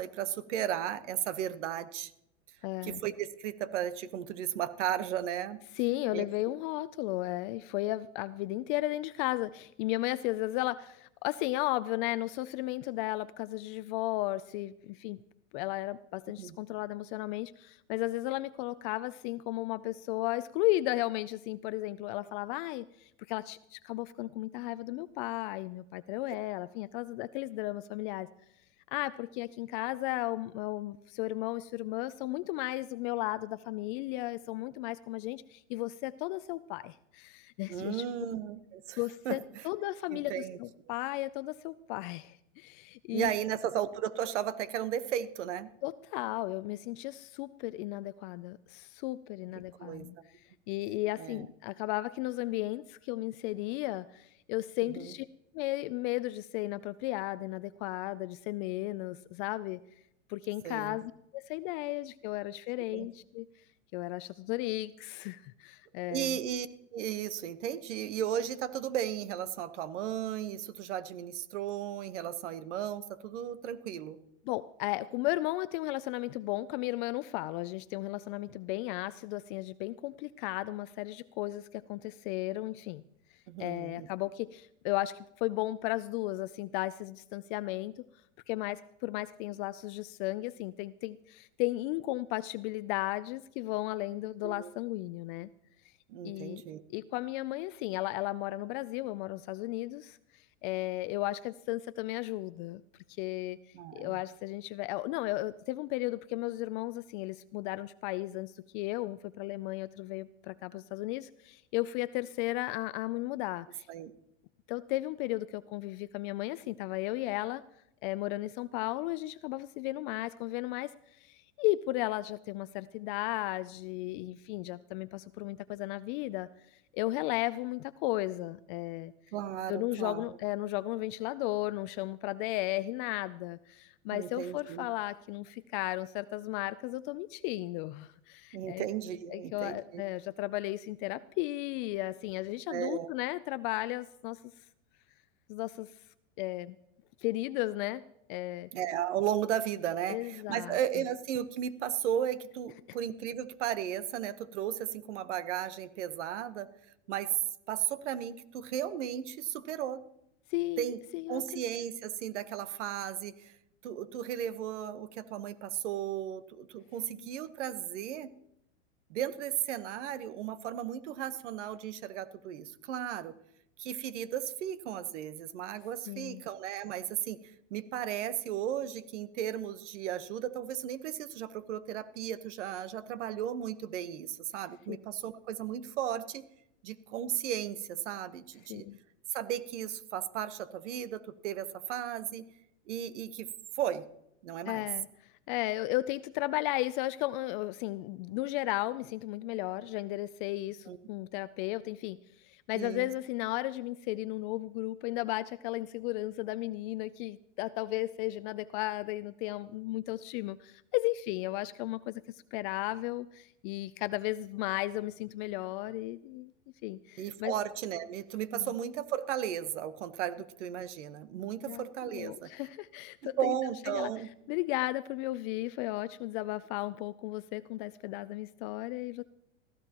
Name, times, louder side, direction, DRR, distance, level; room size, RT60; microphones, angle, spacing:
voice 1, 0.0-2.1 2.8-5.6 6.1-6.3 16.4-16.6 37.7-39.0 39.2-39.4 40.1-40.6 43.1-45.7 49.8-50.1 51.2-51.5 54.9-55.1 60.6-61.0 62.9-63.1 66.1-66.7 66.9-74.2 83.5-84.1 94.4-94.7 96.1-96.8 103.7-104.2 113.9-114.1 129.3-130.2 134.1-134.9 138.5-140.0 142.7-143.1 148.7-156.7 157.1-157.3 157.7-160.0 160.8-161.0 161.3-163.5 163.8-168.3 169.1-173.3 173.8-177.4 177.7-186.4 186.8-188.9 189.3-192.4 192.9-193.5 193.8-194.0 194.4-194.8 200.9-201.0 202.7-203.1 217.2-222.5 223.2-224.3, right 10 dB, 75° right, 13 dB, 1.2 m, -35 dB
voice 2, 2.6-3.0 5.7-15.2 15.5-28.3 28.9-38.0 39.0-43.3 45.8-55.3 55.5-59.8 60.3-63.5 63.9-66.4 74.5-83.0 83.6-88.1 88.5-95.5 96.2-96.6 96.9-102.8 103.2-103.6 103.9-113.9 114.7-117.6 118.0-129.1 129.7-138.9 139.3-144.4 145.5-145.9 146.4-146.8 147.2-148.0 148.3-148.7 150.1-150.8 160.5-160.9 161.1-161.6 167.1-167.3 176.1-176.4 184.9-185.0 188.7-189.0 194.7-216.5 216.8-217.5 218.5-218.7 221.7-223.5 223.8-224.1 224.5-229.2, left 18 dB, 45° left, 14 dB, 0.5 m, -35 dB
22.0 x 15.5 x 3.0 m, 0.81 s
supercardioid pair, 125°, 36 cm